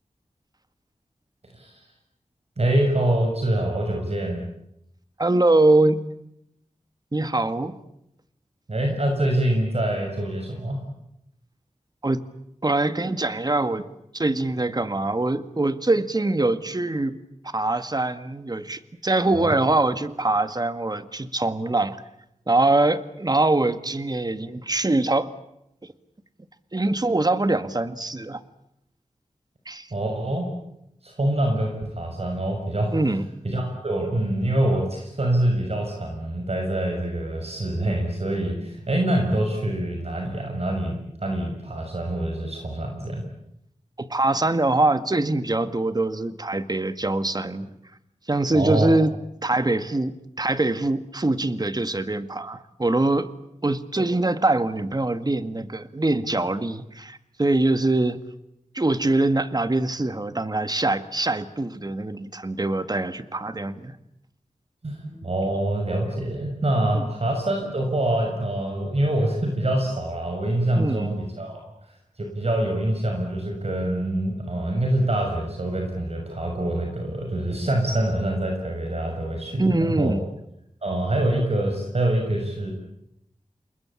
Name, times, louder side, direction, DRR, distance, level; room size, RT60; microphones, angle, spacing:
voice 1, 2.6-4.4 8.7-10.8 19.3-19.5 29.9-30.4 31.0-32.9 33.4-41.0 41.2-43.3 48.5-48.9 64.8-71.6 72.2-80.2 80.8-82.7, right 1 dB, 55° right, 2 dB, 6.5 m, -25 dB
voice 2, 5.2-6.0 7.1-7.7 12.0-12.2 12.6-13.9 14.1-17.2 17.4-22.0 22.5-25.3 26.7-28.4 29.7-29.9 32.9-33.3 44.0-47.7 48.3-49.2 49.4-53.3 53.6-58.2 58.7-64.0 66.9-67.0 70.8-71.1 79.6-80.2, right 2 dB, 30° right, 11 dB, 1.8 m, -23 dB
29.0 x 21.0 x 8.5 m, 0.79 s
wide cardioid pair, 55°, 13 cm